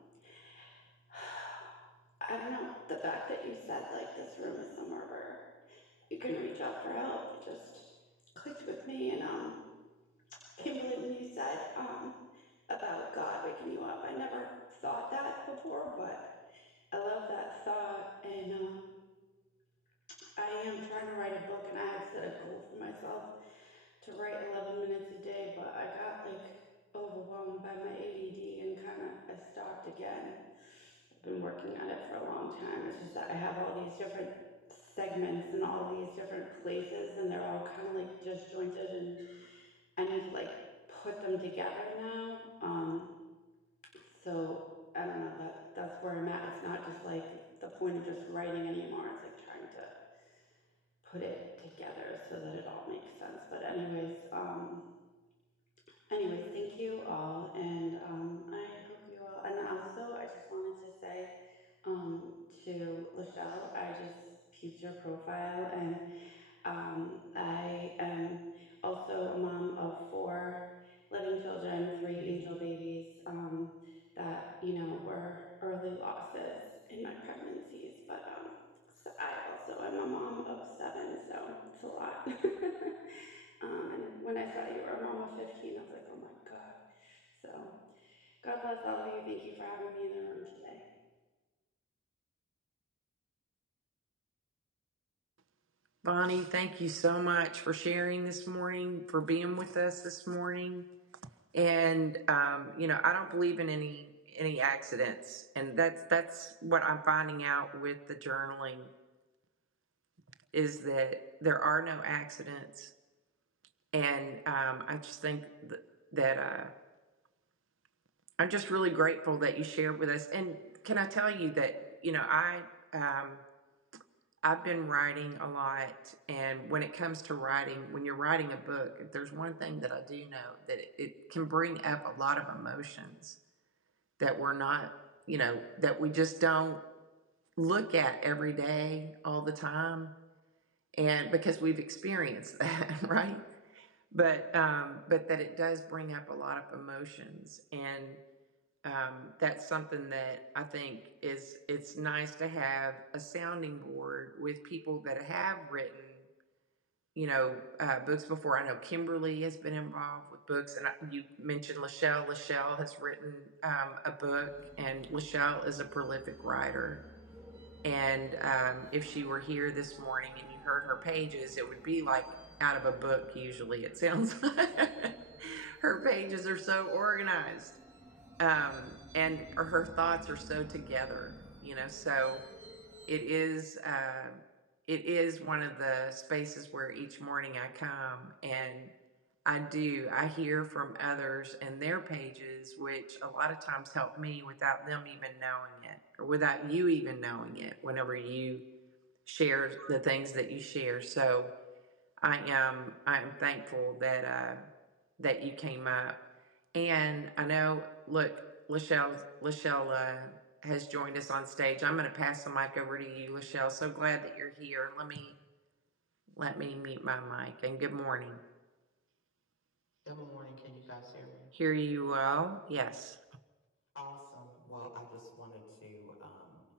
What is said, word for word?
I don't know, the fact that you said like this room is somewhere where you can reach out for help, it just clicked with me. And um, Kimberly, when you said um, about God waking you up, I never thought that before, but I love that thought. And um, I am trying to write a book, and I have set a goal for myself to write eleven minutes a day, but I got like overwhelmed by my A D D and kind of I stopped again. I've been working on it for a long time. It's just that I have all these different segments and all these different places, and they're all kind of like disjointed, and I need to like put them together now. Um, so I don't know, that, that's where I'm at. It's not just like the point of just writing anymore. It's like trying to put it together so that it all makes sense. But anyways, um, anyways, thank you all, and um, I hope you all, and also I just wanted to say um, to Lachelle, I just viewed your profile, and um, I am also a mom of four living children, three angel babies um, that, you know, were early losses in my pregnancies, but um, so I also am a mom of seven, so it's a lot. um, and when I saw you were a mom of fifteen, I was like, oh my God. So God bless all of you. Thank you for having me in the room today. Bonnie, thank you so much for sharing this morning, for being with us this morning. And, um, you know, I don't believe in any any accidents, and that's that's what I'm finding out with the journaling, is that there are no accidents. And um, I just think that, that uh, I'm just really grateful that you shared with us. And can I tell you that, you know, I um, I've been writing a lot, and when it comes to writing, when you're writing a book, if there's one thing that I do know, that it, it can bring up a lot of emotions that we're not, you know, that we just don't look at every day all the time, and because we've experienced that, right? But um, but that it does bring up a lot of emotions, and um, that's something that I think is, it's nice to have a sounding board with people that have written, you know, uh, books before. I know Kimberly has been involved with books, and I, you mentioned Lachelle. Lachelle has written um, a book, and Lachelle is a prolific writer. And um, if she were here this morning and you heard her pages, it would be like out of a book. Usually, it sounds like her pages are so organized, um, and her thoughts are so together. You know, so it is. Uh, It is one of the spaces where each morning I come and I do, I hear from others and their pages, which a lot of times help me without them even knowing it, or without you even knowing it, whenever you share the things that you share. So I am, I'm thankful that, uh, that you came up. And I know, look, Lachelle, Lachelle, uh, has joined us on stage. I'm going to pass the mic over to you, Lachelle. So glad that you're here. Let me let me mute my mic. And good morning. Good morning. Can you guys hear me? Hear you well? Yes. Awesome. Well, I just wanted to um,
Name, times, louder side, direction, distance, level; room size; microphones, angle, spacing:
voice 1, 0.2-0.8 1.1-1.8 2.2-5.4 5.7-5.8 6.1-7.8 8.4-9.5 10.3-16.2 16.5-19.0 20.1-26.6 26.9-34.3 34.7-39.7 40.0-40.5 40.9-43.1 43.9-44.6 44.9-50.4 51.0-54.8 55.9-64.1 64.5-76.6 76.9-78.6 78.9-90.8, left 1 dB, 40° left, 3.6 m, -40 dB
voice 2, 96.0-100.8 101.5-108.9 110.5-112.9 113.9-115.8 116.1-116.7 118.4-123.4 124.4-133.3 134.2-134.9 135.3-136.9 137.6-140.1 140.9-143.4 143.8-143.9 144.1-148.2 148.8-156.2 157.2-167.0 167.8-172.3 172.6-177.7 178.4-181.3 181.6-182.4 183.1-184.4 184.9-188.9 189.4-198.6 199.3-201.5 202.2-204.7 205.2-206.2 206.7-208.4 208.7-210.3 210.6-215.3 216.4-218.4 221.6-223.2, right 4 dB, 85° right, 1.2 m, -33 dB
sound 1, 164.3-183.2, equal, 15° right, 7.9 m, -54 dB
voice 3, 220.0-221.5 223.9-226.6, left 1 dB, 80° left, 7.6 m, -49 dB
29.5 x 24.0 x 5.9 m
head